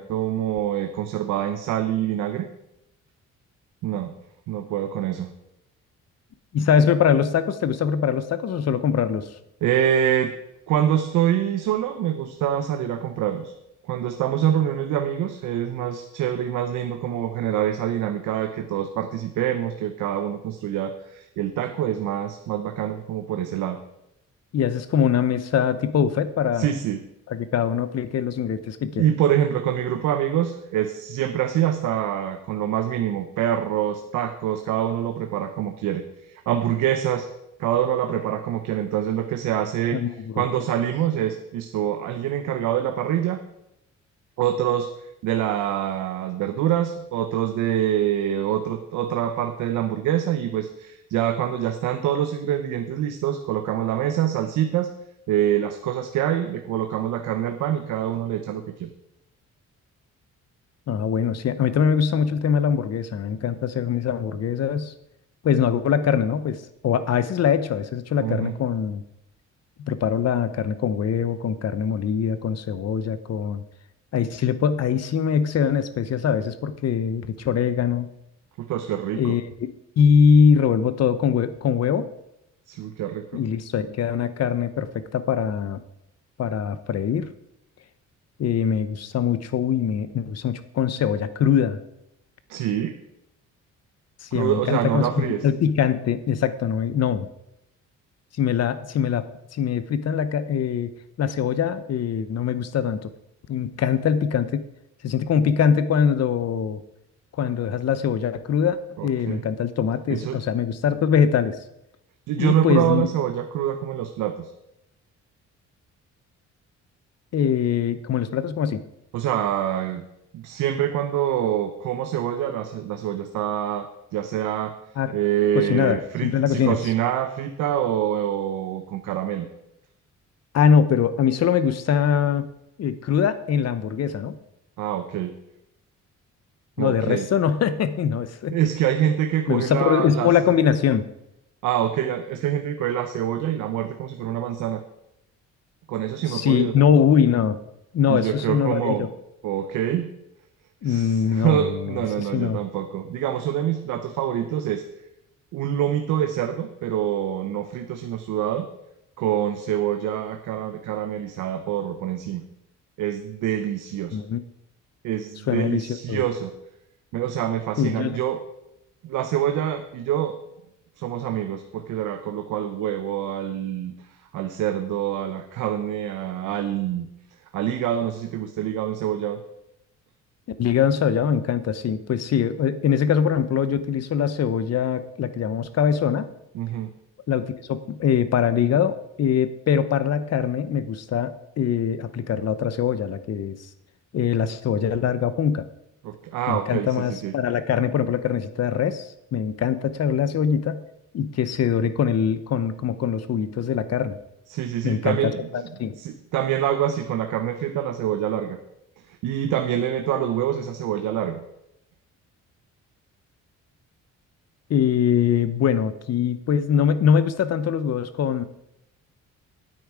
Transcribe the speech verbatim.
como eh, conservada en sal y vinagre. No, no puedo con eso. ¿Y sabes preparar los tacos? ¿Te gusta preparar los tacos o solo comprarlos? Eh, cuando estoy solo, me gusta salir a comprarlos. Cuando estamos en reuniones de amigos, es más chévere y más lindo como generar esa dinámica de que todos participemos, que cada uno construya el taco, es más, más bacano como por ese lado. Y haces como una mesa tipo buffet Sí, para, sí. para que cada uno aplique los ingredientes que Y quiere. por ejemplo, con mi grupo de amigos es siempre así, hasta con lo más mínimo, perros, tacos, cada uno lo prepara como quiere. Hamburguesas, cada uno la prepara como quiere. Entonces lo que se hace cuando salimos es, listo, alguien encargado de la parrilla, otros de las verduras, otros de otro- otra parte de la hamburguesa y pues ya cuando ya están todos los ingredientes listos, colocamos la mesa, salsitas, eh, las cosas que hay, le colocamos la carne al pan y cada uno le echa lo que quiere. Ah, bueno, sí. A mí también me gusta mucho el tema de la hamburguesa. Me encanta hacer mis hamburguesas. Pues no hago con la carne, ¿no? Pues, o a a veces la he hecho, a veces he hecho la carne Ujú. con, preparo la carne con huevo, con carne molida, con cebolla, con... Ahí sí, le, pon- ahí sí me excedo en especias a veces porque le echo orégano Puta, qué rico. eh, y revuelvo todo con, hue- con huevo Sí, qué rico. y listo, ahí queda una carne perfecta para, para freír. Eh, me gusta mucho, uy, me, me gusta mucho con cebolla cruda. Sí, Sí, a mí me crudo, o sea, encanta no con la cebolla el fríes. picante, exacto, no, no. Si me la, si me la, si me fritan la, ca- eh, la cebolla, eh, no me gusta tanto. Me encanta el picante. Se siente como un picante cuando, cuando dejas la cebolla cruda. Ok. Eh, me encanta el tomate, es- Eso, o sea, me gustan los vegetales. yo, yo Y no he pues, probado la cebolla cruda como en los platos. eh, como en los platos, como así. O sea, siempre cuando como cebolla, la, ce- la cebolla está ya sea Ah, eh, cocinada, siempre frit- la si cocinas. cocinada, frita o, o con caramelo. Ah, no, pero a mí solo me gusta eh, cruda en la hamburguesa, ¿no? Ah, ok. No, de Ok. resto no. No, es, Es que hay gente que me coge gusta, por- la, es como la las... combinación. Ah, ok. Es que hay gente que coge la cebolla y la muerde como si fuera una manzana. Con eso sí no he Sí, podido. no, uy, no. No, Y yo eso sí creo no lo haría yo. como, ok. Mm, No, no, no, no, eso no, sí yo no. tampoco. Digamos, uno de mis platos favoritos es un lomito de cerdo, pero no frito, sino sudado, con cebolla cara- caramelizada por, por encima. Es delicioso. Ujú. Es Suena delicioso. delicioso. Me- o sea, me Uy, yo, fascina. Yo, la cebolla y yo somos amigos porque le coloco al huevo, al, al cerdo, a la carne, a- al, al hígado. No sé si te gusta el hígado encebollado. el hígado ensallado me encanta, sí. Pues sí, eh, en ese caso, por ejemplo, yo utilizo la cebolla, la que llamamos cabezona, Ujú. la utilizo eh, para el hígado, eh, pero para la carne me gusta eh, aplicar la otra cebolla, la que es eh, la cebolla larga o punca. Ok. Me Ah, ok, encanta sí, sí, más sí. para la carne, por ejemplo, la carnecita de res, me encanta echarle la cebollita y que se dore con el, con, como con los juguitos de la carne. Sí, sí, Me sí. encanta También, hacerla así. sí, también lo hago así con la carne frita, la cebolla larga. Y también le meto a los huevos esa cebolla larga. Eh, bueno, aquí pues no me, no me gusta tanto los huevos con,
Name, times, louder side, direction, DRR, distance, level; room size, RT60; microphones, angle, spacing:
voice 1, 0.0-2.5 3.8-4.1 4.5-5.3 9.6-10.3 10.7-13.5 13.8-23.8 26.6-27.0 29.0-37.3 37.6-40.0 40.4-43.4 44.4-44.9 45.2-54.9 55.3-58.9 68.2-68.5 78.6-79.4 82.7-83.4 92.5-93.0 94.3-95.4 109.0-109.4 110.1-110.4 112.3-114.5 119.1-120.0 120.3-124.7 125.1-129.5 134.8-135.3 136.8-137.3 138.5-140.3 141.6-144.8 145.9-146.7 148.1-149.1 149.4-150.1 150.8-154.8 155.5-158.7 159.2-162.4 163.0-164.2 165.0-166.5 167.1-168.4 169.0-170.4 171.0-173.9 174.3-177.1 177.5-179.4 186.5-186.9 196.0-197.3 204.5-205.7 206.0-208.6 209.1-211.4, right 11 dB, 85° right, 7 dB, 0.8 m, -25 dB
voice 2, 6.5-9.3 24.5-26.7 27.3-29.0 39.9-40.4 60.9-64.9 65.4-69.0 69.8-73.6 74.1-78.1 79.2-79.5 80.0-82.1 83.3-85.8 86.4-87.3 88.4-91.8 94.2-97.3 98.4-99.3 99.5-103.1 103.5-104.7 105.0-106.8 107.4-111.6 112.4-113.1 117.3-118.8 125.0-125.1 125.5-126.8 130.5-132.5 132.8-134.4 136.8-138.6 139.5-141.1 146.3-147.6 147.9-149.1 150.8-152.6 164.1-164.4 165.5-166.2 167.8-168.2 180.6-186.3 187.3-193.6 194.1-195.7 196.5-200.8 201.1-204.2 204.8-206.0 214.7-218.4, left 8 dB, 55° left, 14 dB, 0.9 m, -22 dB
9.2 x 8.8 x 4.8 m, 0.84 s
cardioid pair, 90°, 30 cm